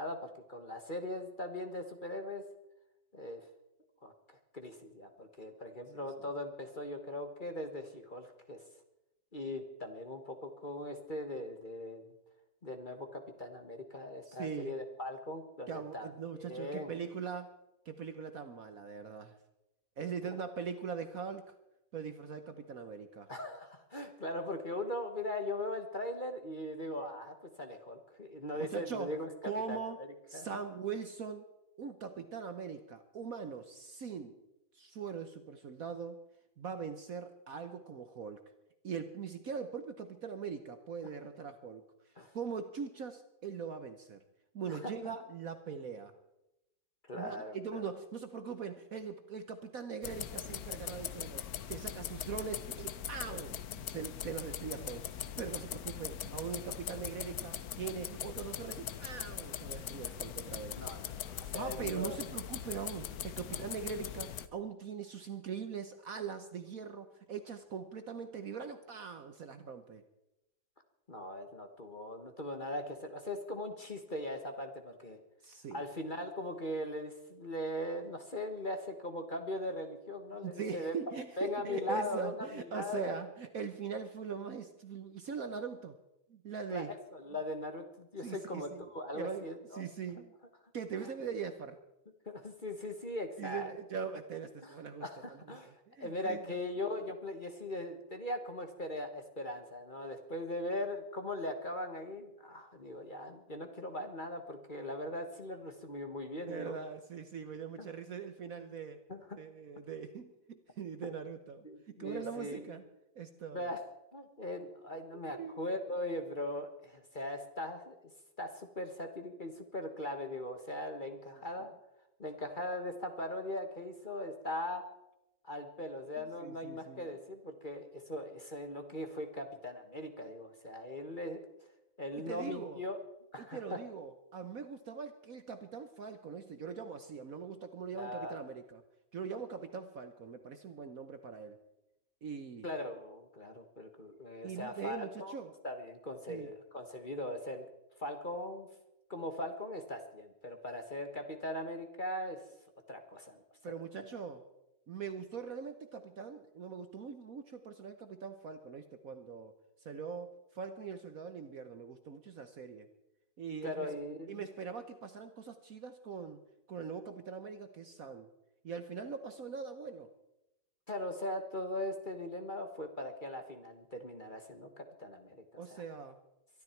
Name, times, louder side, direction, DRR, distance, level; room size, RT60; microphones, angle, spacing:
voice 1, 0.0-2.4 3.1-3.4 4.0-8.6 9.3-12.1 12.6-16.9 23.3-29.3 29.7-30.1 30.3-30.5 42.2-42.3 44.6-44.9 47.1-47.8 60.8-62.2 63.6-63.7 71.1-75.2 75.7-80.9 81.4-83.2 86.7-89.8 91.0-91.1 92.2-93.7 94.6-95.7 96.0-106.8 107.8-107.9 109.1-109.4 111.0-111.1 111.6-112.7 113.5-113.8 114.1-118.0 118.4-121.7 122.2-124.8 125.4-131.4 132.0-133.0 133.3-133.8 137.9-138.4 142.6-145.3 145.6-147.6 148.0-148.7 149.1-152.4 152.9-153.7 163.6-164.4 170.9-175.4 175.7-175.8, left 1 dB, 30° left, 6 dB, 1.4 m, -40 dB
voice 2, 14.3-14.8 15.7-17.5 17.8-19.4 20.0-21.5 21.9-23.3 28.7-29.2 29.4-30.0 30.3-31.5 31.8-34.4 34.7-36.2 36.6-38.4 38.8-41.8 42.3-44.2 44.5-46.1 47.1-60.9 61.5-70.0 75.4-75.8 80.3-85.9 86.3-86.9 88.2-88.8 89.1-90.3 90.7-91.8 93.4-95.6 95.9-96.4 106.5-109.0 109.3-112.8 113.2-113.7 115.1-115.7 126.4-127.1 132.1-132.8 133.5-138.8 139.1-141.6 142.2-142.7 144.4-145.5 146.3-146.5 153.6-154.4 154.9-159.5 159.8-162.9 163.4-163.9 164.3-166.4 166.7-168.3 168.6-170.1 175.6-176.2, right 6 dB, 55° right, 9 dB, 1.2 m, -42 dB
sound 1, 50.0-64.5, left 10 dB, 60° left, 1.1 m, -41 dB
23.0 x 13.0 x 4.5 m, 0.90 s
omnidirectional pair, 2.1 m